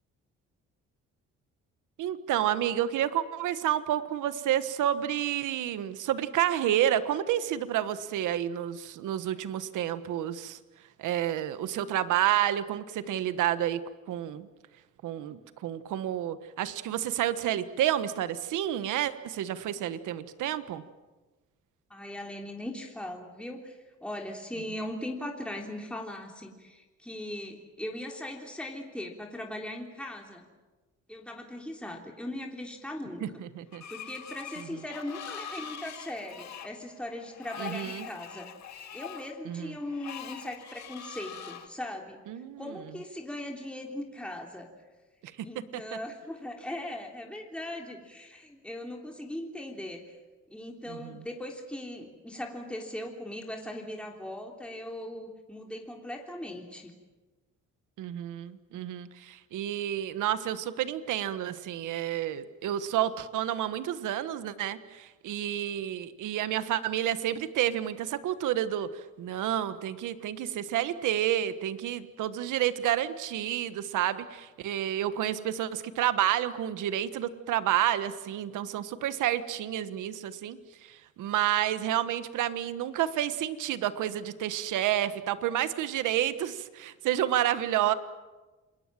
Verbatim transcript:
Então, amiga, eu queria conversar um pouco com você sobre, sobre carreira. Como tem sido para você aí nos, nos últimos tempos, é, o seu trabalho? Como que você tem lidado aí com, com, com como... Acho que você saiu de C L T, uma história assim, é? Você já foi C L T há muito tempo? Ai, Alene, nem te falo, viu? Olha, se há um tempo atrás me falassem que eu ia sair do C L T para trabalhar em casa, eu dava até risada. Eu não ia acreditar nunca. Porque, para ser sincera, eu nunca levei muito a sério essa história de trabalhar em Uhum, casa. Eu mesmo tinha uhum, um, um certo preconceito, sabe? Como que uhum. se ganha dinheiro em casa? Então, é, é verdade. Eu não consegui entender. E Então, Uhum. depois que isso aconteceu comigo, essa reviravolta, eu mudei completamente. Uhum, uhum. E, nossa, eu super entendo, assim, é, eu sou autônoma há muitos anos, né? E, e a minha família sempre teve muito essa cultura do, não, tem que, tem que ser C L T, tem que todos os direitos garantidos, sabe? E eu conheço pessoas que trabalham com o direito do trabalho, assim, então são super certinhas nisso, assim. Mas realmente para mim nunca fez sentido a coisa de ter chefe e tal, por mais que os direitos sejam maravilhosos,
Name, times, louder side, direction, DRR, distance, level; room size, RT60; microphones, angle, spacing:
voice 1, 2.0-10.6 11.0-13.8 14.1-14.5 15.0-20.8 33.2-33.8 34.6-34.8 37.6-38.1 39.4-39.8 42.3-42.7 45.2-45.3 45.7-45.8 50.9-51.2 58.0-87.9, right 11 dB, 85° right, 12 dB, 1.4 m, -30 dB
voice 2, 21.9-30.5 31.1-33.3 33.9-38.5 38.9-42.2 42.6-44.7 45.4-50.2 50.5-56.9, left 1 dB, 5° left, 1 dB, 3.4 m, -39 dB
Screech, 33.7-41.7, left 8 dB, 65° left, 2.2 m, -43 dB
28.0 x 21.5 x 7.6 m, 1.2 s
cardioid pair, 90°, 30 cm